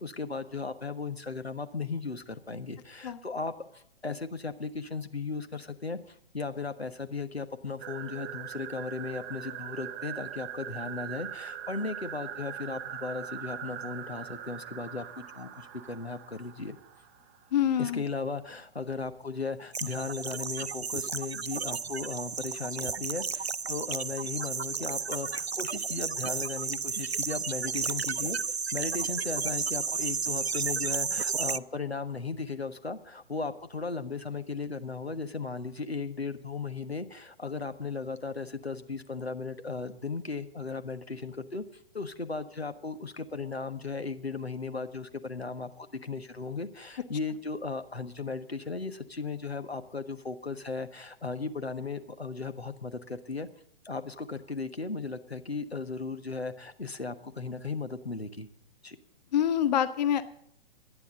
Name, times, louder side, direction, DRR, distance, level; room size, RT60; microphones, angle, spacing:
voice 1, 0.0-16.8 17.8-41.6 41.9-53.5 53.8-58.5 58.8-59.0, left 4 dB, 85° left, 8 dB, 1.4 m, -36 dB
sound 1, 7.8-17.4, right 10 dB, 20° right, 0.8 m, -41 dB
voice 2, 17.5-18.0 59.3-60.2, left 10 dB, 45° left, 11 dB, 0.9 m, -26 dB
sound 2, 19.7-31.6, right 5 dB, 90° right, 0.5 m, -32 dB
23.5 x 9.8 x 3.9 m, 0.69 s
figure-of-eight pair, 125°, 31 cm